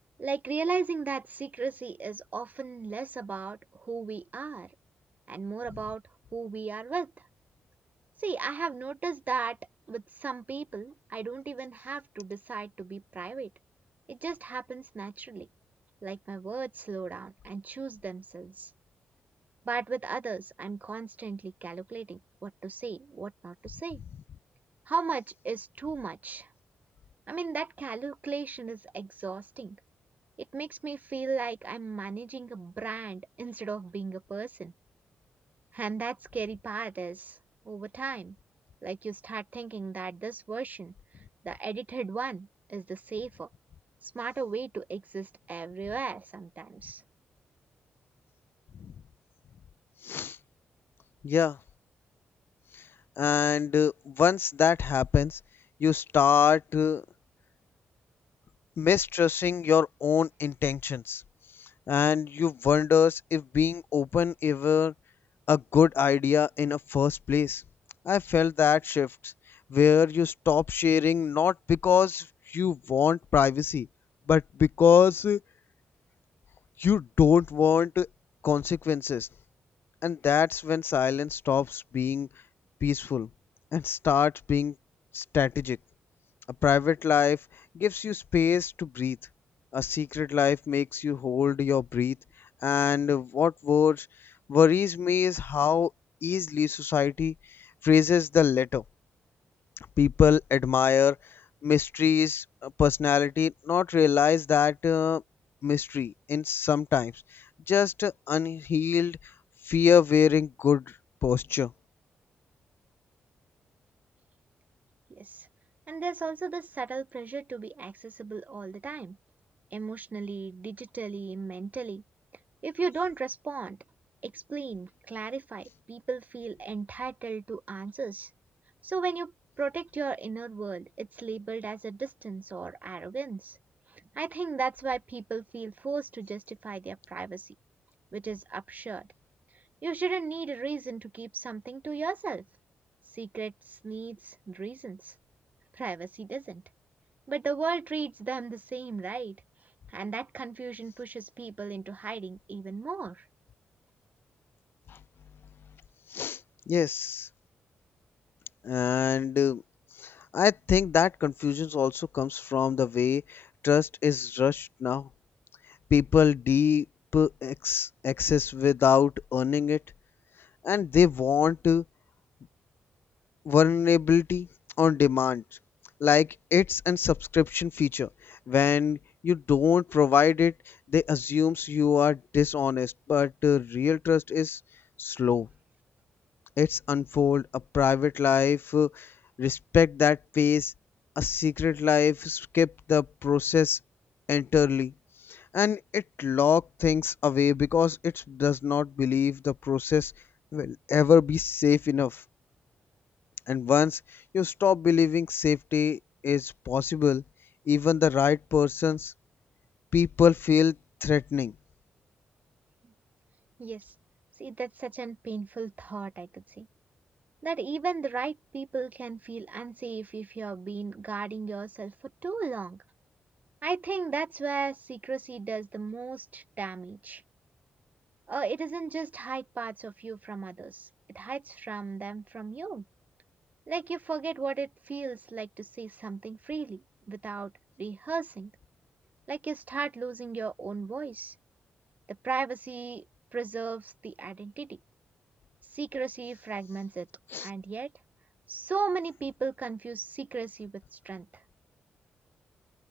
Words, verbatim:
Like realizing that secrecy is often less about who we are and more about who we are with. See, I have noticed that with some people, I don't even have to decide to be private. It just happens naturally, like my words slow down and choose themselves. But with others, I'm constantly calculating what to say, what not to say. How much is too much? I mean, that calculation is exhausting. It makes me feel like I'm managing a brand instead of being a person. And that scary part is, over time, like you start thinking that this version, the edited one, is the safer, smarter way to exist everywhere sometimes. Yeah, and uh, once that happens, you start uh, mistrusting your own intentions, and you wonders if being open ever a good idea in a first place. I felt that shift where you stop sharing not because you want privacy, but because you don't want consequences. And that's when silence stops being peaceful and starts being strategic. A private life gives you space to breathe. A secret life makes you hold your breath. And what wor- worries me is how easily society phrases the letter. People admire mysteries, uh, personality, not realize that uh, mystery in sometimes just unhealed fear wearing good posture. Yes. And there's also the subtle pressure to be accessible all the time, emotionally, digitally, mentally. If you don't respond, explain, clarify, people feel entitled to answers. So when you protect your inner world, it's labeled as a distance or arrogance. I think that's why people feel forced to justify their privacy, which is absurd. You shouldn't need a reason to keep something to yourself. Secrets needs reasons. Privacy doesn't. But the world treats them the same, right? And that confusion pushes people into hiding even more. Yes, and uh, I think that confusion also comes from the way trust is rushed now. People deep ex- access without earning it, and they want uh, vulnerability on demand, like it's a subscription feature. When you don't provide it, they assumes you are dishonest, but uh, real trust is slow. It's unfold a private life, uh, respect that pace. A secret life skip the process entirely, and it lock things away because it does not believe the process will ever be safe enough. And once you stop believing safety is possible, even the right persons, people feel threatening. Yes. See, that's such a painful thought, I could say. That even the right people can feel unsafe if you have been guarding yourself for too long. I think that's where secrecy does the most damage. Uh, it doesn't just hide parts of you from others, it hides from them from you. Like you forget what it feels like to say something freely without rehearsing. Like you start losing your own voice. The privacy preserves the identity, secrecy fragments it, and yet, so many people confuse secrecy with strength.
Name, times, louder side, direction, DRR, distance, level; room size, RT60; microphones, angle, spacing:
voice 1, 0.2-4.7 5.3-6.0 6.3-7.1 8.2-9.6 9.9-13.5 14.1-15.5 16.0-18.7 19.6-24.0 24.9-26.5 27.3-29.8 30.5-34.7 35.7-37.4 37.6-38.4 38.8-40.9 41.4-43.5 44.0-47.0 115.1-115.5 115.9-119.2 119.7-122.0 122.6-123.8 124.2-128.3 128.8-129.3 129.6-133.6 133.9-137.5 138.1-139.1 139.8-142.5 143.1-145.1 145.7-146.6 147.3-149.4 149.9-153.3 213.6-213.9 214.4-216.7 217.4-221.9 222.2-222.8 223.6-227.2 228.3-232.8 233.7-237.5 237.8-238.5 239.3-241.3 242.1-243.0 243.3-244.8 245.7-247.1 247.4-247.9 248.5-251.4, right 5 dB, 40° right, 0.6 m, -36 dB
voice 2, 50.0-50.4 51.2-51.6 53.2-55.4 55.8-57.0 58.8-61.2 61.9-64.9 65.5-67.6 68.1-69.3 69.7-73.9 74.3-75.4 76.8-78.1 78.4-79.3 80.0-82.3 82.8-83.3 83.7-84.7 85.1-85.8 86.6-87.4 87.7-89.2 89.7-92.2 92.6-94.1 94.5-95.9 96.2-97.3 97.8-98.8 100.0-101.2 101.6-105.2 105.6-107.1 107.7-109.2 109.6-110.8 111.2-111.7 156.1-156.4 156.7-157.3 158.6-159.6 160.0-165.1 165.9-166.8 167.1-169.8 170.6-171.8 173.5-174.5 174.8-175.4 176.0-179.0 179.2-180.5 180.9-184.6 185.0-185.5 186.6-187.5 187.7-189.1 189.4-190.7 191.2-193.8 194.3-194.9 195.3-200.1 200.5-202.2 203.5-204.0 204.3-207.2 207.7-209.1 209.9-210.7 211.0-211.5 247.3-247.5, left 7 dB, 60° left, 0.4 m, -24 dB
open air
cardioid pair, 75°, 4 cm